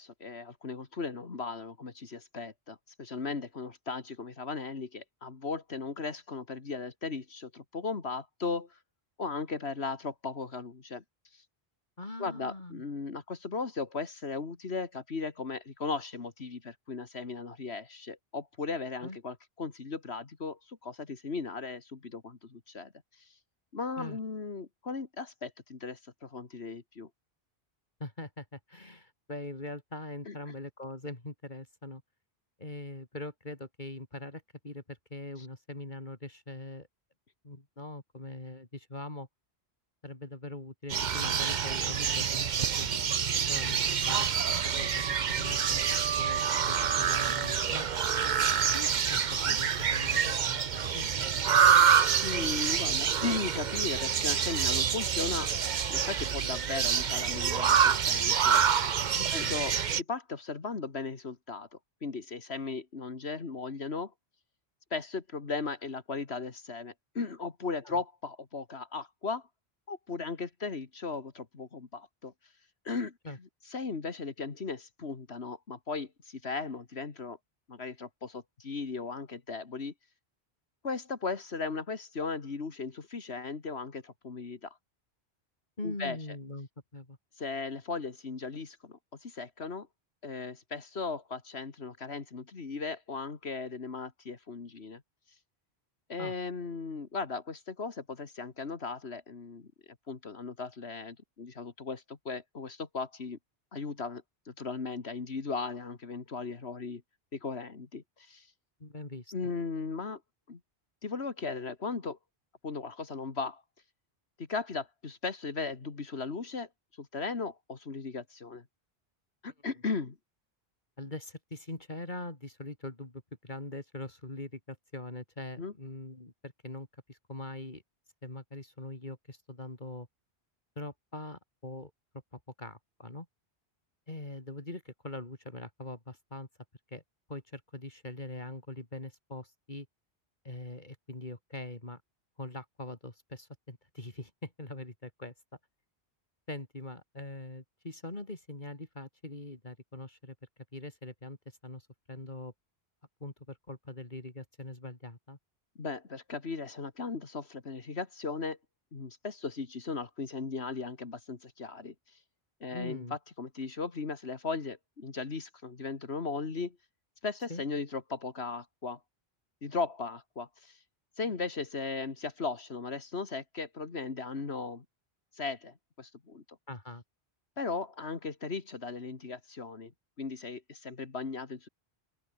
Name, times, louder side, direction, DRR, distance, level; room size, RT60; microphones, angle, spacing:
voice 1, 0.0-8.8 9.2-11.0 11.3-11.4 12.2-22.9 23.2-23.3 23.7-27.1 30.3-30.4 52.2-55.5 55.9-58.8 59.2-64.1 64.9-69.5 69.9-72.3 72.8-73.1 73.7-77.4 77.7-79.9 80.8-84.8 85.8-86.2 87.4-89.9 90.2-95.0 96.1-99.7 100.1-103.4 103.7-107.0 107.3-108.5 109.3-110.2 110.5-110.6 111.0-112.2 112.6-113.6 114.4-116.7 117.0-118.6 119.4-120.2 125.6-125.7 155.8-158.6 158.9-161.9 162.6-166.8 167.2-169.0 169.6-170.8 171.2-174.9 175.4-176.6 177.6-179.9 180.2-181.7, left 4 dB, 80° left, 2.2 m, -37 dB
voice 2, 12.0-12.8 19.0-19.2 24.0-24.2 28.0-32.0 32.6-36.9 37.4-39.3 40.0-43.1 43.5-47.9 48.7-50.6 50.9-51.3 59.4-59.5 67.8-68.0 73.2-73.4 85.8-87.2 96.2-96.3 108.8-109.3 121.0-127.8 128.2-130.1 130.8-131.9 132.3-133.3 134.1-136.5 136.9-137.0 137.3-139.9 140.5-142.0 142.4-145.3 146.5-150.4 150.7-151.4 151.6-152.5 153.2-155.4 162.7-163.2 167.5-167.6 176.7-177.0, left 2 dB, 45° left, 3.4 m, -42 dB
sound 1, 40.9-60.0, right 7 dB, 50° right, 0.8 m, -27 dB
open air
omnidirectional pair, 1.1 m